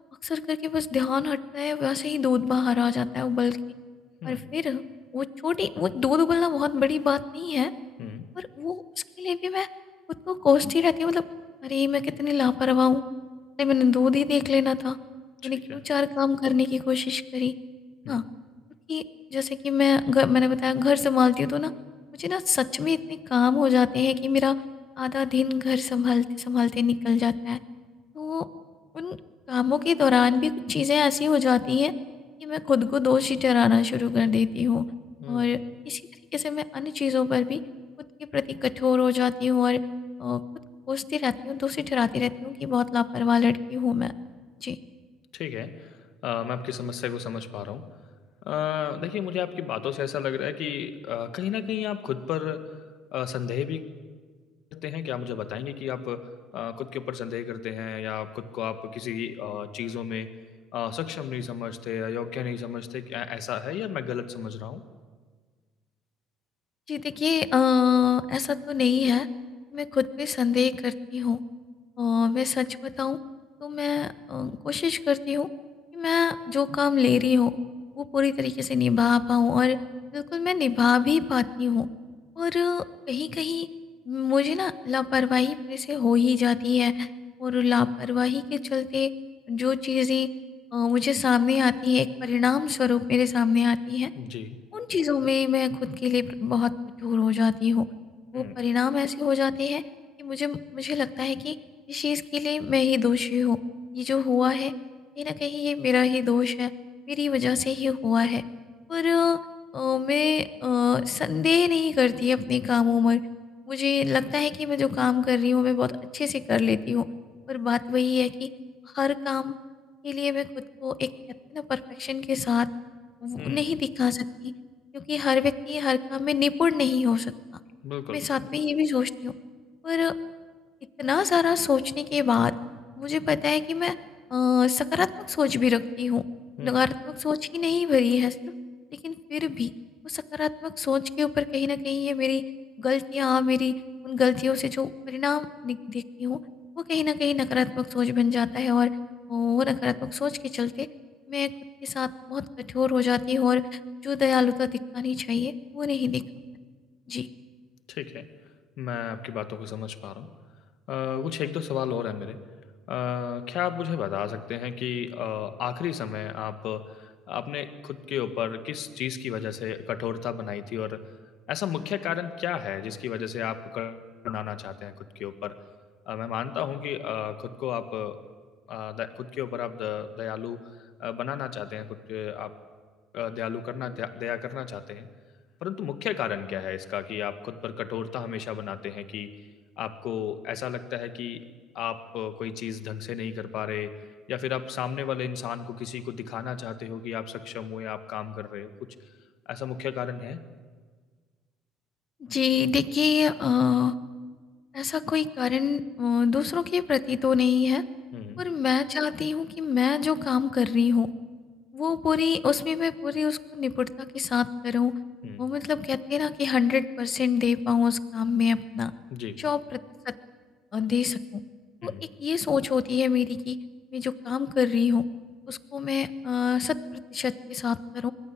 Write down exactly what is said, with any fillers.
अक्सर करके बस ध्यान हटता है, वैसे ही दूध बाहर आ जाता है उबल के। और हुँ, फिर वो छोटी वो दूध उबलना बहुत बड़ी बात नहीं है, हुँ, पर वो उसके लिए भी मैं खुद को कोसती रहती हूँ, मतलब अरे! मैं कितनी लापरवाह हूँ। अरे! मैंने दूध ही देख लेना था। मैंने ठीक क्यों है। चार काम करने की कोशिश करी। हुँ, हाँ, क्योंकि जैसे कि मैं घ मैंने बताया घर सँभालती हूँ, तो ना मुझे ना सच में इतने काम हो जाते हैं कि मेरा आधा दिन घर सँभालते-सँभालते निकल जाता है। तो उन कामों के दौरान भी कुछ चीज़ें ऐसी हो जाती हैं कि मैं खुद को दोषी ठहराना शुरू कर देती हूँ, और हुँ, इसी तरीके से मैं अन्य चीज़ों पर भी खुद के प्रति कठोर हो जाती हूँ, और अ, खुद को कोसती रहती हूँ, दोषी ठहराती रहती हूँ कि बहुत लापरवाह लड़की हूँ मैं। जी। ठीक है। अ, मैं आपकी समस्या को समझ पा रहा हूँ। अ, देखिए मुझे आपकी बातों से ऐसा लग रहा है कि अ, कहीं न कहीं आप खुद पर अ, संदेह भी करते हैं। क्या आप मुझे बताएँगे कि आप अ, खुद के ऊपर संदेह करते हैं या खुद को आप किसी अ, चीज़ों में अ, सक्षम नहीं समझते या योग्य नहीं समझते? क्या ऐसा है या मैं गलत समझ रहा हूँ? जी देखिए, अ, ऐसा तो नहीं है। मैं खुद पे संदेह करती हूँ। अ, मैं सच बताऊँ तो मैं अ, कोशिश करती हूँ कि मैं जो काम ले रही हूँ वो पूरी तरीके से निभा पाऊँ, और बिल्कुल मैं निभा भी पाती हूँ। और कहीं-कहीं मुझे ना लापरवाही मेरे से हो ही जाती है, और लापरवाही के चलते जो चीज़ें अ, मुझे सामने आती हैं, एक परिणाम स्वरूप मेरे सामने आती हैं, जी। उन चीज़ों में मैं खुद के लिए बहुत कठोर हो जाती हूँ। वो हुँ, परिणाम ऐसे हो जाते हैं कि मुझे मुझे लगता है कि इस चीज़ के लिए मैं ही दोषी हूँ। ये जो हुआ है, कहीं न कहीं ये मेरा ही दोष है, मेरी वज़ह से ही हुआ है। पर अ, मैं अ, संदेह नहीं करती अपने कामों में। मुझे लगता है कि मैं जो काम कर रही हूँ, मैं बहुत अच्छे से कर लेती हूँ। पर बात वही है कि हर काम के लिए मैं खुद को एक कहते हैं ना परफेक्शन के साथ वो हुँ, नहीं दिखा सकती, क्योंकि हर व्यक्ति हर काम में निपुण नहीं हो सकता। मैं बिल्कुल। साथ में ये भी सोचती हूँ। पर इतना सारा सोचने के बाद मुझे पता है कि मैं अ, सकारात्मक सोच भी रखती हूँ। हुँ, नकारात्मक सोच ही नहीं भरी है सिर्फ़, लेकिन फिर भी वो सकारात्मक सोच के ऊपर कहीं न कहीं ये मेरी गलतियाँ, मेरी उन गलतियों से जो परिणाम निक देखती हूँ, वो कहीं न कहीं नकारात्मक सोच बन जाता है, और वो नकारात्मक सोच के चलते मैं खुद के साथ बहुत कठोर हो जाती हूँ, और जो दयालुता दिखानी चाहिए, वो नहीं दिखा पाती। जी। ठीक है। मैं आपकी बातों को समझ पा रहा हूँ। अ, कुछ एक दो सवाल और हैं मेरे। अ, क्या आप मुझे बता सकते हैं कि अ, आखिरी समय आप आपने खुद के ऊपर किस चीज़ की वजह से कठोरता बनाई थी और ऐसा मुख्य कारण क्या है जिसकी वजह से आप कठोर बनाना चाहते हैं खुद के ऊपर? अ, मैं मानता हूँ कि अ, खुद को आप अ, द खुद के ऊपर आप द दयालु अ, बनाना चाहते हैं, खुद के आप अ, दयालु करना दया दया करना चाहते हैं। परंतु मुख्य कारण क्या है इसका कि आप खुद पर कठोरता हमेशा बनाते हैं कि आपको ऐसा लगता है कि आप कोई चीज़ ढंग से नहीं कर पा रहे या फिर आप सामने वाले इंसान को किसी को दिखाना चाहते हो कि आप सक्षम हो या आप काम कर रहे हो? कुछ ऐसा मुख्य कारण है? जी, देखिए, अ, ऐसा कोई कारण अ, दूसरों के प्रति तो नहीं है, हुँ, पर मैं चाहती हूँ कि मैं जो काम कर रही हूँ, वो पूरी उसमें मैं पूरी उसको निपुणता के साथ करूँ। हुँ। वो मतलब कहते हैं ना कि हंड्रेड परसेंट दे पाऊँ उस काम में अपना, जी। सौ प्रतिशत अ, दे सकूँ। तो हुँ, एक ये सोच होती है मेरी कि मैं जो काम कर रही हूँ, उसको मैं अ, शत प्रतिशत के साथ करूँ।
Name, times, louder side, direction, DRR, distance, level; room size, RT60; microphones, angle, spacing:
voice 1, 0.2-3.6 4.2-4.8 5.1-7.7 8.4-8.8 9.2-9.7 10.3-11.2 11.6-13.0 13.6-15.0 15.4-17.5 18.1-18.2 18.9-19.0 19.3-21.7 22.2-24.6 25.0-27.6 28.1-28.5 28.9-29.2 29.5-31.9 32.4-34.8 35.3-35.6 35.9-36.0 36.3-37.6 38.3-39.8 40.2-40.4 40.9-44.1 44.6-44.8 66.9-69.3 69.7-71.4 72.0-73.2 73.6-75.5 75.9-77.6 78.0-79.8 80.1-81.9 82.4-83.7 84.1-87.1 87.4-89.1 89.5-90.3 90.7-94.1 94.7-96.7 97.0-97.9 98.3-99.8 100.2-101.5 101.9-103.6 103.9-104.7 105.2-106.7 107.1-108.4 108.9-109.4 109.7-113.2 113.7-117.1 117.5-118.5 118.9-119.6 120.0-121.1 121.5-122.7 123.2-124.5 124.9-127.3 128.1-129.3 129.8-130.1 131.0-132.5 133.0-133.9 134.3-136.2 136.6-138.5 139.0-139.7 140.0-142.4 142.8-143.8 144.0-146.4 146.8-148.9 149.3-150.9 151.3-151.5 151.8-156.2 157.1-157.3 202.2-203.9 204.7-207.8 208.4-211.1 211.7-214.9 215.4-218.9 219.4-219.8 220.0-220.1 220.7-221.4 221.8-221.9 222.2-223.6 223.9-225.0 225.5-226.8 227.1-228.1, left 7 dB, 40° left, 12 dB, 1.3 m, -25 dB
voice 2, 15.4-15.8 18.1-18.2 35.2-35.6 45.3-48.0 48.4-52.9 53.1-53.8 54.7-60.3 60.7-64.8 94.2-94.6 98.3-98.6 123.4-123.8 127.8-128.3 136.6-136.8 157.9-158.3 158.8-160.3 160.9-162.4 162.9-171.1 171.5-175.6 176.1-178.2 178.7-182.5 183.1-185.1 185.6-189.3 189.8-191.4 191.8-194.0 194.3-198.7 199.5-200.4 208.1-208.4 215.2-215.4 219.1-219.4 221.8-222.1, left 9 dB, 70° left, 9 dB, 1.8 m, -33 dB
25.5 x 20.5 x 8.6 m, 1.5 s
cardioid pair, 100°, 0 cm